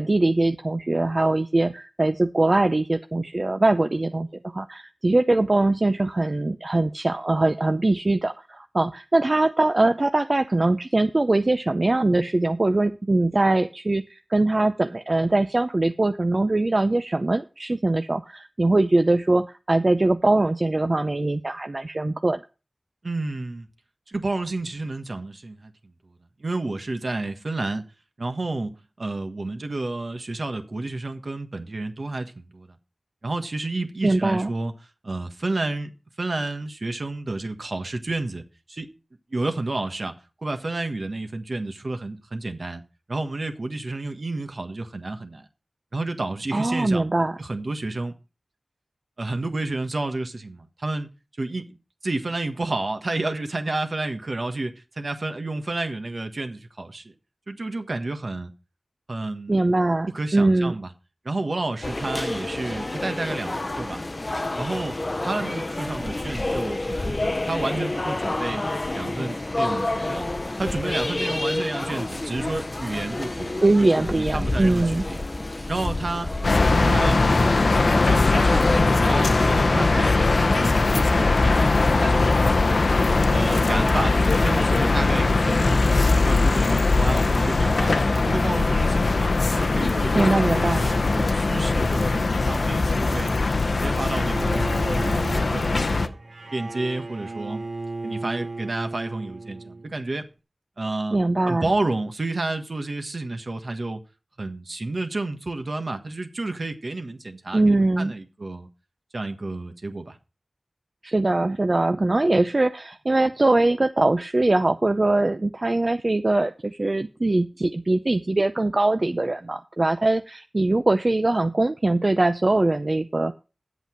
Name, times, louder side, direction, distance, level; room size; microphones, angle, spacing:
voice 1, 0.0-22.4 34.0-34.5 46.5-47.4 59.5-60.7 73.6-75.0 90.1-90.9 101.1-101.7 107.5-108.1 111.0-123.3, right 2 dB, 45° right, 0.5 m, -22 dB
voice 2, 23.0-23.7 24.1-27.8 28.2-32.8 33.2-34.7 35.0-38.9 39.3-40.1 40.4-42.8 43.1-45.5 45.9-47.0 47.4-48.1 49.2-51.1 51.4-51.8 52.0-57.1 57.5-58.5 59.1-59.8 60.1-60.9 61.2-64.0 64.6-68.6 68.9-70.3 70.6-73.6 73.9-75.2 75.7-76.3 76.6-77.2 77.8-81.7 82.0-82.3 83.3-85.9 86.1-93.3 93.7-96.1 96.5-97.6 98.0-100.3 100.8-101.2 101.4-104.0 104.4-108.7 109.1-110.2, right 2 dB, 65° right, 1.4 m, -30 dB
sound 1, 61.8-79.7, left 2 dB, 45° left, 0.6 m, -29 dB
sound 2, 76.4-96.1, left 3 dB, 85° left, 0.7 m, -20 dB
Bowed string instrument, 93.9-100.1, right 3 dB, 85° right, 0.9 m, -35 dB
9.9 x 8.1 x 4.6 m
wide cardioid pair, 60°, 0 cm